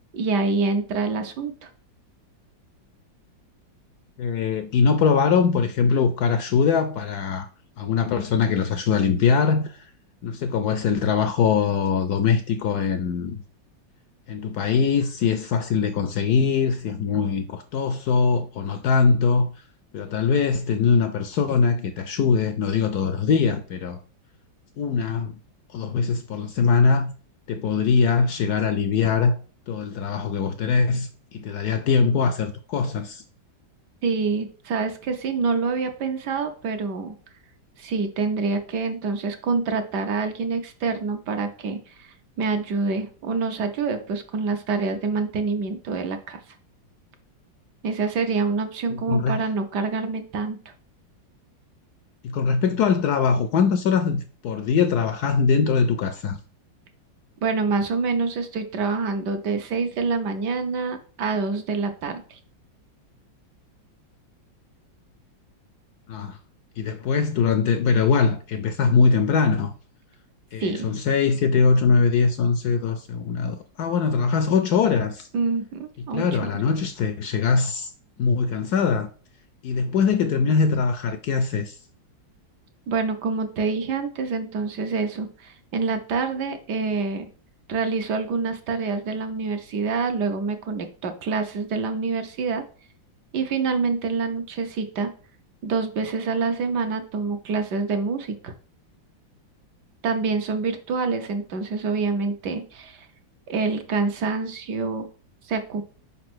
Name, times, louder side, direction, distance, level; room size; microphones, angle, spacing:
voice 1, 0.1-1.7 34.0-37.1 37.8-42.1 42.4-46.4 47.8-50.6 57.4-62.4 70.6-70.9 75.3-76.5 82.9-87.3 87.7-92.6 93.3-95.1 95.6-98.5 100.0-103.1 103.5-105.1 105.4-105.8, right 4 dB, 65° right, 1.4 m, -26 dB
voice 2, 4.2-7.5 7.8-9.9 10.2-13.4 14.3-19.5 19.9-24.0 24.8-25.4 25.7-27.1 27.5-29.4 29.7-33.2 48.9-49.4 52.2-56.4 66.1-66.4 66.8-69.7 70.5-75.3 76.0-77.9 78.2-79.1 79.6-81.8, left 5 dB, 75° left, 0.9 m, -22 dB
5.3 x 4.2 x 6.0 m
omnidirectional pair, 2.1 m